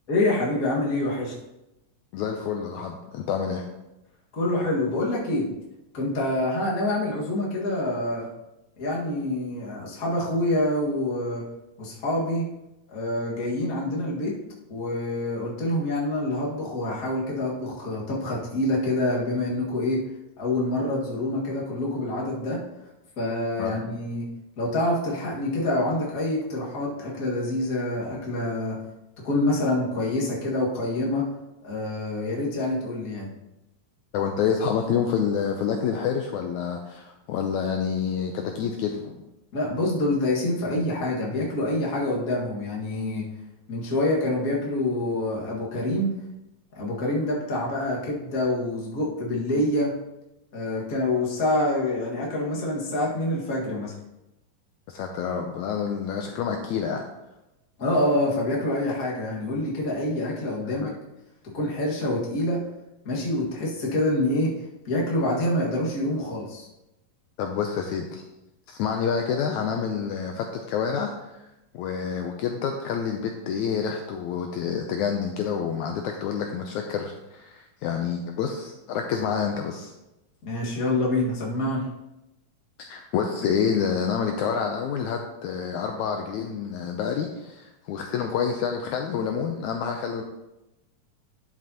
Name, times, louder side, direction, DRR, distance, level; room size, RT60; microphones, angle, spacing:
voice 1, 0.1-1.3 4.3-5.5 5.9-8.3 8.8-11.4 11.8-12.4 12.9-14.4 14.7-20.0 20.4-22.6 23.2-24.3 24.6-28.8 29.2-31.3 31.6-33.3 39.5-43.3 43.7-46.1 46.8-49.9 50.5-53.9 57.8-60.9 61.5-62.6 63.0-64.5 64.8-66.7 80.4-81.9, left 1 dB, 35° left, -3 dB, 1.6 m, -26 dB
voice 2, 2.1-3.7 23.6-23.8 34.1-39.2 54.9-57.0 67.4-68.2 68.7-71.3 71.7-79.9 82.8-90.2, left 7 dB, 85° left, 4 dB, 1.7 m, -28 dB
11.0 x 7.5 x 2.9 m, 0.93 s
omnidirectional pair, 3.9 m